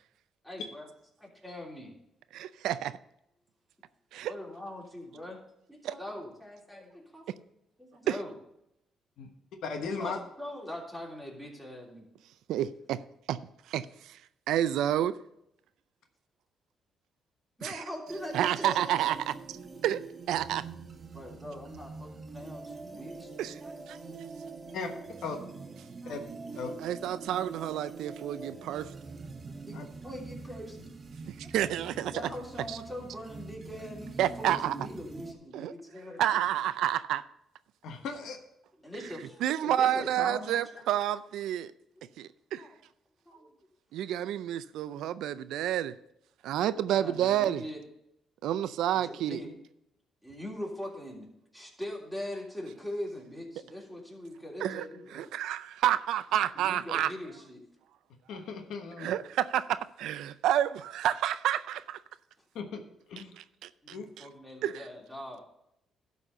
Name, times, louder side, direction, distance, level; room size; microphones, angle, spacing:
voice 1, 0.4-0.9 1.4-1.9 4.3-5.4 5.7-7.2 7.8-8.3 10.0-12.1 17.6-19.2 21.1-23.3 23.6-24.3 26.0-26.1 26.7-27.4 29.7-30.9 31.4-31.8 32.1-36.2 38.8-40.9 42.0-42.1 42.6-42.7 43.3-43.5 44.1-44.2 46.9-47.8 48.9-49.5 50.2-51.3 51.5-55.2 56.5-57.6 63.8-65.4, left 1 dB, 5° left, 3.2 m, -42 dB
voice 2, 2.3-3.0 4.1-4.3 5.8-5.9 8.1-8.2 12.5-13.0 13.3-13.4 13.7-13.9 14.5-15.1 17.6-17.8 18.3-19.3 19.8-20.0 20.3-20.6 23.4-23.5 23.9-24.0 26.8-28.9 31.4-32.1 32.7-32.8 34.2-34.7 35.5-35.7 36.2-37.2 39.4-41.7 42.2-42.6 43.9-45.9 46.4-47.6 48.4-49.4 54.6-54.8 55.1-57.1 59.0-62.0 63.4-64.3 64.6-64.9, right 11 dB, 85° right, 0.4 m, -29 dB
voice 3, 9.6-10.2 24.7-24.9 25.2-25.4 26.1-26.2 26.6-26.7 29.7-29.8 37.8-38.4 58.3-59.1 62.5-62.8 63.1-63.3 63.9-64.1, left 5 dB, 80° left, 1.2 m, -36 dB
sound 1, 18.1-35.3, right 4 dB, 35° right, 0.8 m, -45 dB
12.0 x 4.2 x 6.6 m
cardioid pair, 90°, 0 cm